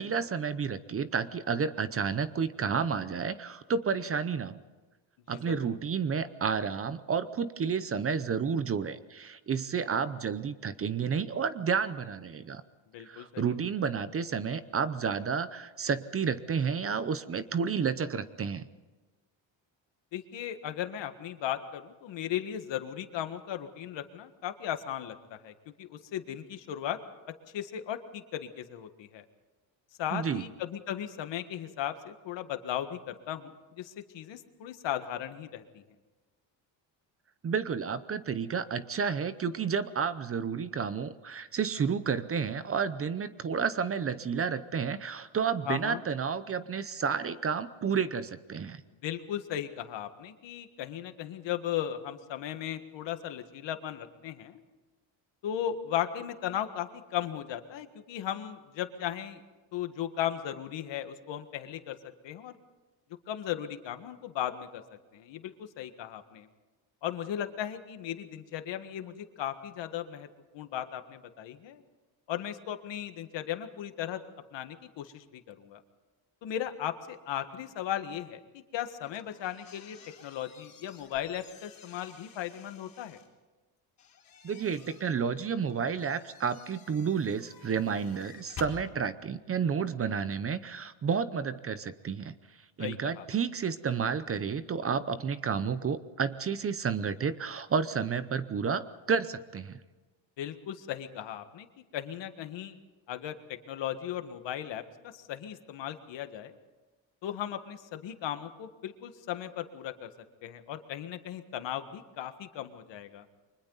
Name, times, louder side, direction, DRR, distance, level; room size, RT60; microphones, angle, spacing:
voice 1, 0.0-4.6 5.3-12.6 13.0-18.7 30.1-30.4 37.4-48.8 84.4-92.3 92.8-99.8, right 6 dB, 30° right, 13 dB, 0.7 m, -31 dB
voice 2, 5.3-5.8 12.9-13.4 20.1-27.0 27.5-29.2 30.0-33.5 33.8-35.8 45.6-46.0 49.0-54.6 55.4-59.4 59.7-62.0 62.2-62.5 63.3-64.8 65.1-66.5 67.0-70.3 70.5-71.8 72.3-74.2 74.5-75.8 76.4-83.2 92.8-93.3 100.4-101.7 101.9-102.8 103.1-103.4 103.7-104.8 105.1-106.6 107.2-110.1 110.4-113.3, left 11 dB, 65° left, 8 dB, 1.8 m, -36 dB
sound 1, 79.0-83.3 84.0-88.8, left 6 dB, 45° left, 4.5 m, -51 dB
30.0 x 24.5 x 4.0 m, 1.2 s
cardioid pair, 170°, 46 cm